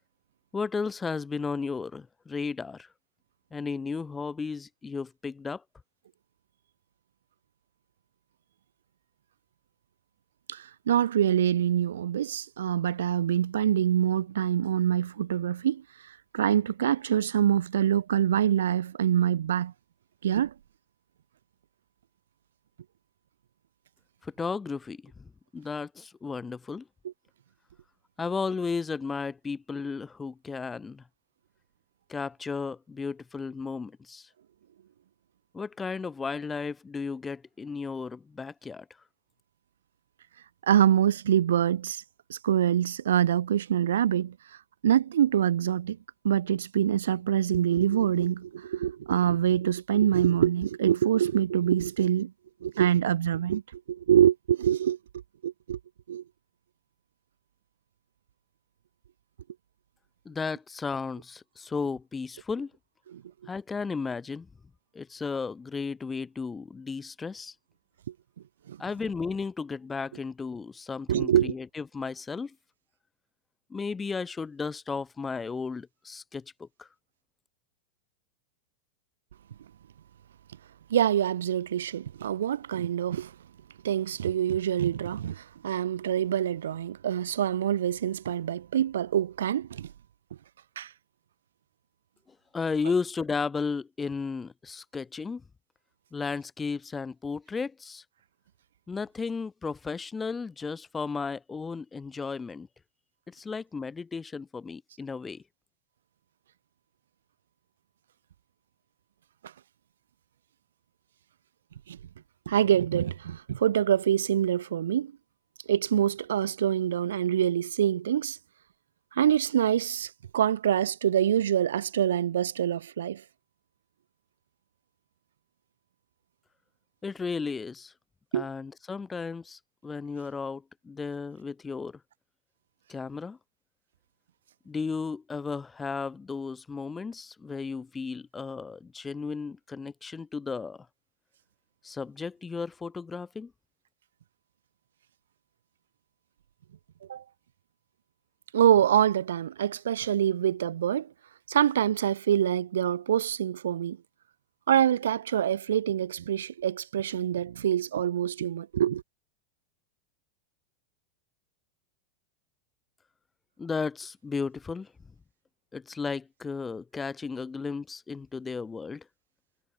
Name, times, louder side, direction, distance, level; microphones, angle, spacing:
voice 1, 0.5-2.9 3.5-5.6 24.2-26.9 28.2-31.0 32.1-34.3 35.5-38.9 60.3-62.7 63.5-64.5 64.9-67.5 68.8-72.6 73.7-76.9 92.5-95.4 96.1-98.0 98.9-102.7 103.3-105.4 127.0-127.9 128.3-132.0 132.9-133.4 134.7-140.9 141.8-143.5 163.6-164.9 165.7-169.1, left 4 dB, 15° left, 5.7 m, -34 dB
voice 2, 10.5-19.7 20.2-20.5 27.0-27.1 40.6-42.0 42.3-44.6 44.8-46.0 46.2-52.3 52.6-55.0 55.4-55.8 56.1-56.2 63.1-63.2 68.1-68.2 68.7-68.8 71.1-71.5 80.9-83.3 83.8-89.9 90.8-90.9 109.4-109.5 111.9-112.0 112.5-115.1 115.7-118.4 119.1-123.2 128.3-128.5 147.1-147.2 148.5-151.1 151.5-154.0 154.7-159.0, right 10 dB, 85° right, 0.7 m, -25 dB
hypercardioid pair, 120°, 0 cm